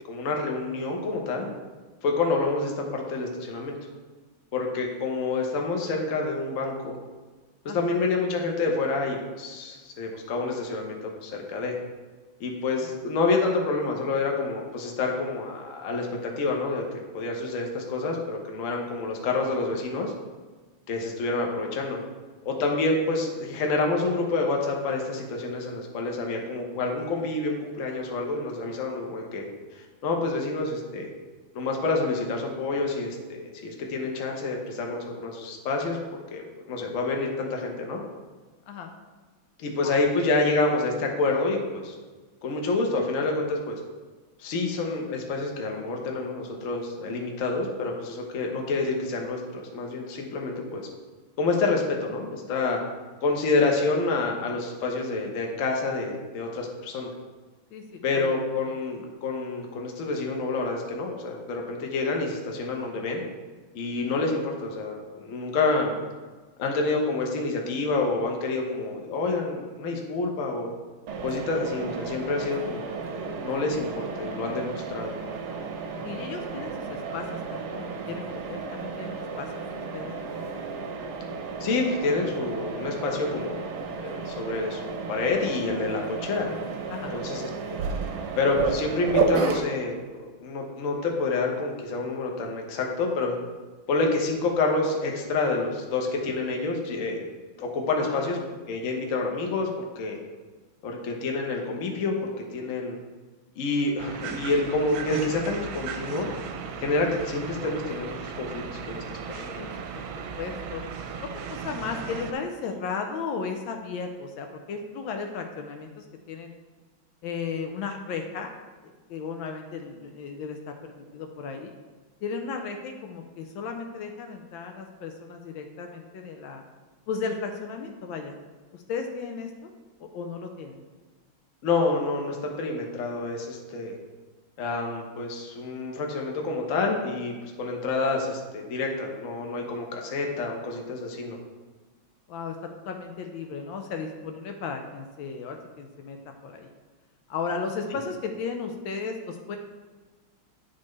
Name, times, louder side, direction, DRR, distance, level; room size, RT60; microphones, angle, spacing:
voice 1, 0.1-1.5 2.0-3.8 4.5-7.0 7.7-11.7 12.4-16.8 17.1-20.1 20.9-22.0 22.4-29.5 29.7-31.1 31.5-38.0 39.6-41.9 42.4-43.8 44.4-50.9 51.4-52.8 53.2-57.1 58.0-63.2 63.7-66.0 66.6-70.7 71.2-75.1 81.6-83.7 84.0-86.5 87.1-87.4 87.7-87.8 88.4-93.3 93.9-97.2 97.6-98.4 98.7-99.7 100.0-100.2 100.8-102.1 102.5-103.0 103.6-106.3 106.8-108.6 108.9-109.6 131.6-133.9 134.6-141.4, left 3 dB, 50° left, 1 dB, 1.0 m, -28 dB
Mechanisms, 71.1-89.6, right 5 dB, 65° right, 1.1 m, -32 dB
voice 2, 76.0-80.2 86.9-87.1 98.0-98.4 109.4-109.7 109.9-110.1 110.4-110.8 111.2-116.5 117.2-118.5 118.8-121.7 122.2-126.6 127.1-128.3 128.7-129.7 130.0-130.8 142.3-142.6 142.8-146.7 147.3-149.6, left 5 dB, 80° left, 4 dB, 1.3 m, -35 dB
sound 1, 104.0-112.3, right 6 dB, 90° right, 1.4 m, -37 dB
9.7 x 4.3 x 3.2 m, 1.3 s
omnidirectional pair, 2.2 m